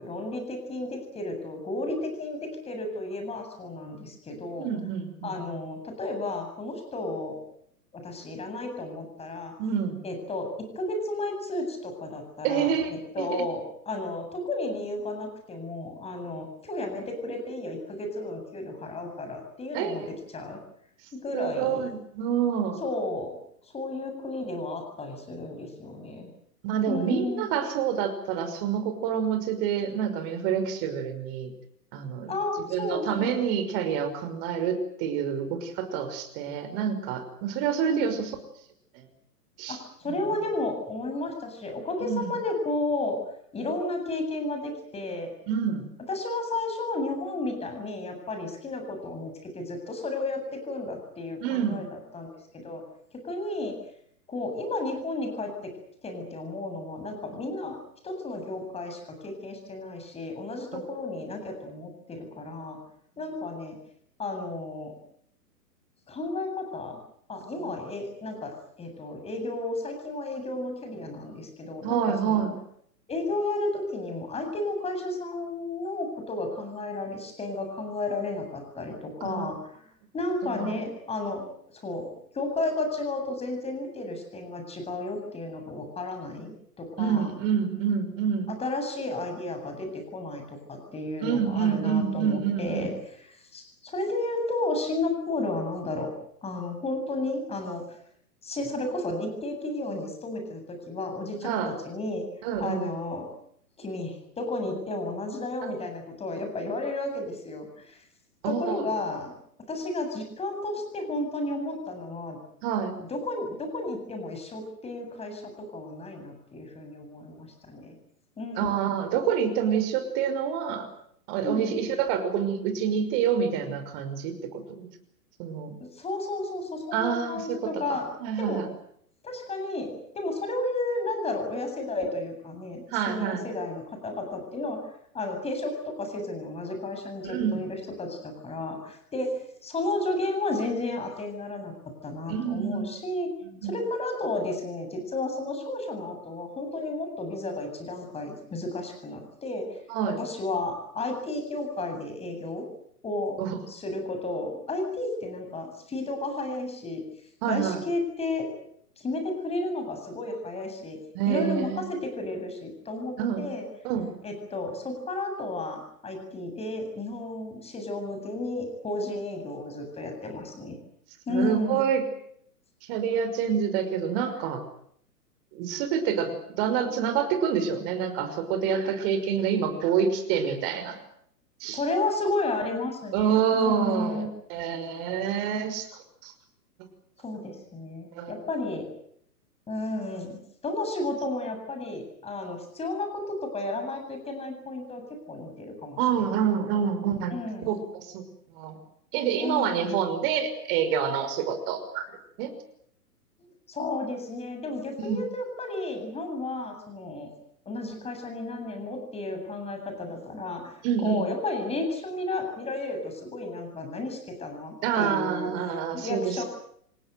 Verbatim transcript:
論理的にできてると、合理的にできてるといえばそうなんですけど、うんうん、あの例えばこの人を私いらないと思ったら、うん、えっと、いっかげつまえ通知とかだったら、えーえっと、あの特に理由がなくてもあの今日やめてくれていいよ、いっかげつぶん給料払うからっていうのもできちゃうぐらい、うん、そう、そういう国ではあったりするんですよね。まあでもみんながそうだったらその心持ちでなんかみんなフレキシブルにあのあ自分のためにキャリアを考えるっていう動き方をして、なんかそれはそれで良さそうですよね。あ、それはでも思いましたし、おかげさまでこういろんな経験ができて、うん、私は最初日本みたいにやっぱり好きなことを見つけてずっとそれをやっていくんだっていう考えだったんですけど、うん、逆にこう今日本に帰ってきてみて思うのは、なんかみんな一つの業界しか経験してないし、同じところにいなきゃと思ってるから、なんかね、あの考え方、あ今えなんか、えーと、営業、最近は営業のキャリアなんですけど、はいはい、営業をやるときにも相手の会社さんのことが考えられ、視点が考えられなかったりとか、なんかね、あのそう業界が違うと全然見てる視点が違うよっていうのがわからないとか、うんうんうんうん、新しいアイディアが出てこないとかっていうのがあるなと思って、それで言うとシンガポールは何だろう、あの本当にあのしそれこそ日系企業に勤めてる時はおじちゃんたちにあ、うん、あの君どこに行っても同じだよみたいなことをやっぱ言われるわけですよ。ところが私が実感として本当に思ったのは、はい、どこに、どこに行っても一緒っていう会社とかはないなっていうふうに思いましたね。うん、ああ、どこに行っても一緒っていうのは、うん、一緒だからここにうちにいてよみたいな感じってことですか？そのそうそうそうそうそう。ああ、そういうことか。でも確かに、でもそれを言うなんだろう、親世代というかね、シニア世代の方々っていうのはあの定職とかせずに同じ会社にずっといる人たちだから、うん、でその助言は全然当てにならなかったなと思うし、うん、それからあとはですね、実はその商社の後は本当にもっとビザが一段階難しくなって、はい、私は アイティー 業界で営業をすることを、アイティー ってなんかスピードが速いし、外資系って決めてくれるのがすごい早いし、いろいろ任せてくれるしと思って、うんうん、えっと、そこからあとは アイティー で日本市場向けに法人営業をずっとやってますね。すごいキャリアチェンジだけど、なんか全てがだんだんつながっていくんでしょうね。なんかそこでやった経験が今こう生きてみたいな。これはすごいありますね。うん。えー、そうですね。やっぱり、うん、どの仕事もやっぱりあの必要なこととかやらないといけないポイントは結構似てるかもしれない。うんうんうんうん。そうかそうか。で、今は日本で営業の仕事なんですね。そうですね。でも逆に言うとやっぱり日本はその同じ会社に何年もっていう考え方だから、うん、こうやっぱり履歴書見ら、見られるとすごいなんか何してたのっていうリアクション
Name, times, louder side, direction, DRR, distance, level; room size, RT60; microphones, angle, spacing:
voice 1, 0.0-4.7 5.2-7.4 7.9-9.5 10.0-20.6 21.2-21.9 22.8-23.4 23.7-26.3 26.9-27.5 32.3-33.5 37.8-38.1 39.7-43.2 43.5-45.3 46.1-52.8 53.2-53.7 54.3-55.7 56.0-57.8 58.0-62.8 63.2-63.8 64.2-64.9 66.1-67.0 67.3-72.5 73.1-79.6 80.1-81.5 81.7-82.1 82.3-87.3 88.6-92.9 93.4-96.1 96.4-98.0 98.4-102.2 102.6-103.3 103.8-108.0 108.4-109.4 109.7-112.4 113.0-117.9 118.4-119.1 121.4-121.8 125.8-128.1 128.4-128.6 129.2-134.8 135.1-139.3 139.6-141.7 142.0-143.3 143.6-152.6 153.0-153.4 153.7-157.0 157.4-158.5 159.0-161.0 161.3-163.6 164.2-170.8 171.3-171.8 181.7-184.3 184.5-184.6 187.2-188.9 189.7-195.0 195.3-196.4 197.3-197.7 199.4-199.9 203.4-207.3 207.7-210.7 211.0-215.5 215.9-216.4, left 2 dB, 10° left, 5 dB, 8.0 m, -33 dB
voice 2, 4.6-5.4 9.6-10.0 12.4-13.5 19.7-20.0 21.3-22.8 26.6-31.5 31.9-32.3 32.7-38.3 38.9-39.1 39.6-39.8 40.1-40.2 42.0-42.3 45.5-45.9 51.4-51.8 67.6-67.7 71.8-72.6 79.2-79.5 80.4-80.8 87.0-88.5 91.2-92.9 101.4-101.7 102.4-102.9 105.6-105.7 108.4-108.8 112.6-113.0 118.6-120.9 121.3-124.9 125.4-125.8 126.9-127.6 127.9-128.7 132.9-133.5 137.2-137.6 142.3-142.9 143.4-143.7 149.9-150.2 153.4-153.6 157.4-157.8 161.1-161.9 163.2-163.5 163.8-164.1 171.3-172.0 172.8-174.6 175.5-181.0 181.6-181.8 183.1-184.2 184.5-186.3 188.1-188.3 196.0-197.4 197.7-198.2 198.5-198.8 199.1-202.1 202.4-202.5 205.0-205.2 210.8-211.3 214.8-216.4, right 8 dB, 35° right, 9 dB, 5.7 m, -27 dB
28.5 x 18.5 x 9.4 m, 0.69 s
hypercardioid pair, 130°, 48 cm